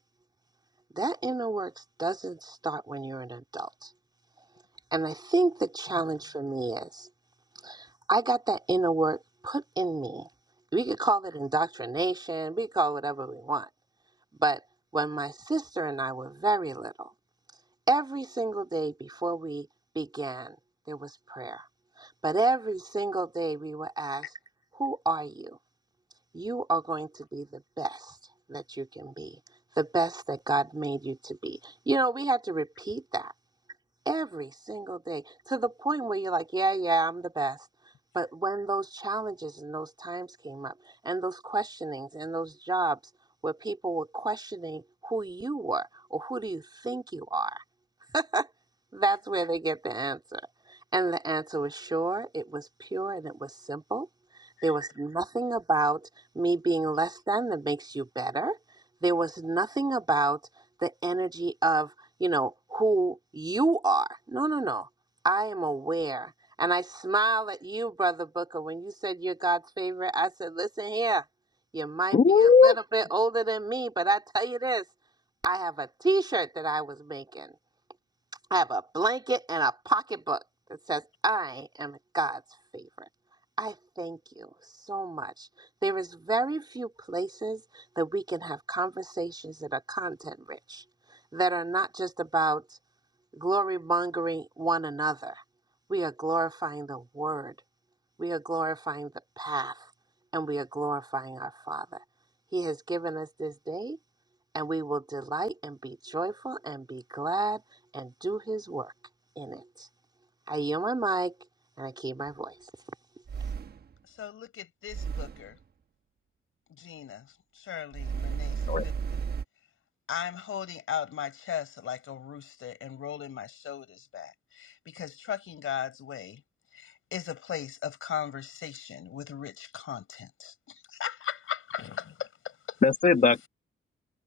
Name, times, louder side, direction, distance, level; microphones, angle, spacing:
voice 1, 0.9-3.9 4.9-7.1 7.6-10.3 10.7-13.7 14.4-14.6 14.9-17.1 17.9-19.7 19.9-20.6 20.9-21.7 22.0-24.3 24.7-25.6 26.3-28.2 28.5-29.4 29.8-33.3 34.1-37.6 38.1-43.0 43.4-47.6 48.1-48.5 48.9-54.1 54.4-56.1 56.3-58.6 59.0-60.4 60.8-64.9 65.2-66.3 66.6-71.2 71.7-74.8 75.4-77.5 78.5-80.4 80.7-82.4 82.7-83.1 83.6-84.5 84.8-90.8 91.3-92.6 93.3-95.4 95.9-97.5 98.2-99.9 100.3-102.0 102.5-104.0 104.5-107.6 107.9-108.9 109.4-109.9 110.5-111.3 111.8-112.7, right 2 dB, 20° right, 4.0 m, -30 dB
voice 2, 72.1-72.8 118.7-118.8 132.8-133.5, left 5 dB, 40° left, 1.7 m, -18 dB
sound 1, 112.3-112.4 113.3-113.9 114.9-115.5 117.9-119.4, right 6 dB, 50° right, 1.1 m, -33 dB
voice 3, 114.1-115.6 116.8-118.9 120.1-126.4 126.7-132.8, left 9 dB, 80° left, 6.4 m, -37 dB
cardioid pair, 120°, 21 cm